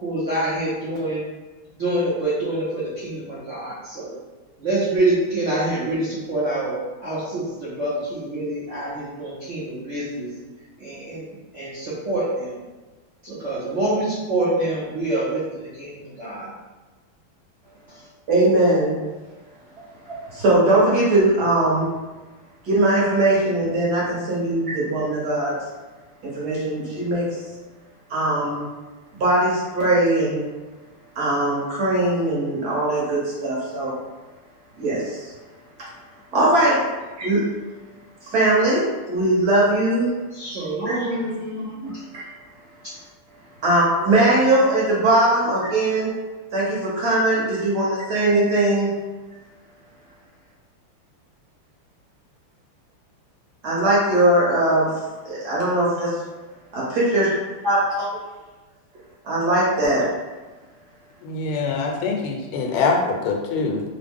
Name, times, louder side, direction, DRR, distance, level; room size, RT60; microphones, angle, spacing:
voice 1, 0.0-1.2 1.8-4.1 4.6-6.7 7.0-10.3 10.8-12.6 13.2-16.5 40.3-41.7 42.8-42.9, right 1 dB, 80° right, -8 dB, 0.6 m, -26 dB
voice 2, 18.3-18.9 20.1-21.9 22.6-25.5 26.2-27.2 28.1-28.7 29.1-30.4 31.2-33.9 34.8-35.3 36.3-36.8 37.2-37.4 38.3-40.1 40.5-40.6 40.9-41.0 41.8-42.2 43.6-46.1 46.5-48.9 53.6-54.8 55.2-56.1 56.7-57.3 57.6-57.8 59.2-60.1, right 1 dB, 60° right, -6 dB, 1.3 m, -20 dB
voice 3, 61.2-63.8, left 4 dB, 80° left, 1 dB, 1.4 m, -24 dB
3.4 x 2.1 x 3.4 m, 1.2 s
omnidirectional pair, 2.3 m